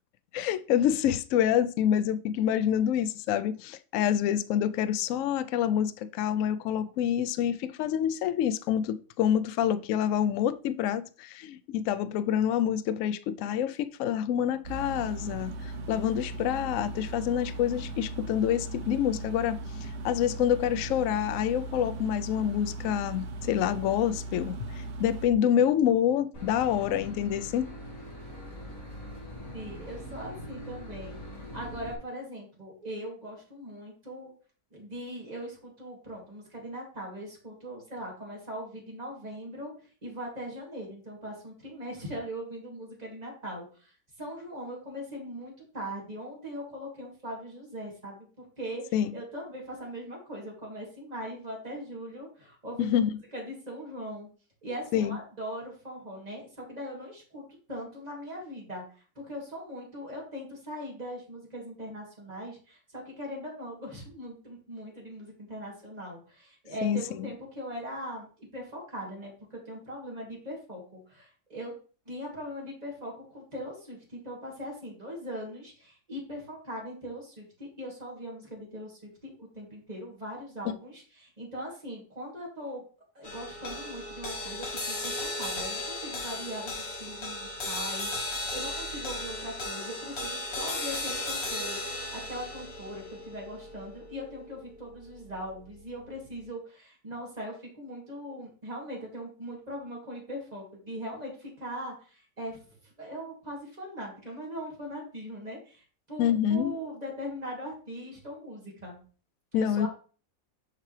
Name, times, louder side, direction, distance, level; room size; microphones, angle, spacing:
voice 1, 0.3-27.7 48.9-49.1 52.8-53.2 54.9-55.2 66.8-67.3 106.2-106.7 109.5-109.9, left 10 dB, 70° left, 0.8 m, -27 dB
sound 1, 14.6-25.3, right 2 dB, 90° right, 1.6 m, -38 dB
Boat Water vehicle / Engine, 26.3-31.9, equal, 55° left, 2.6 m, -42 dB
voice 2, 29.4-34.3 34.7-39.7 40.0-43.9 44.2-48.3 48.6-48.8 49.1-53.0 53.3-54.3 54.6-57.4 57.7-58.8 59.3-71.7 72.1-79.0 79.4-82.8 83.1-102.6 103.0-109.0 109.5-109.9, equal, 25° right, 2.7 m, -40 dB
sound 2, 83.2-95.7, left 2 dB, 90° left, 2.3 m, -36 dB
7.4 x 5.6 x 3.2 m
omnidirectional pair, 1.8 m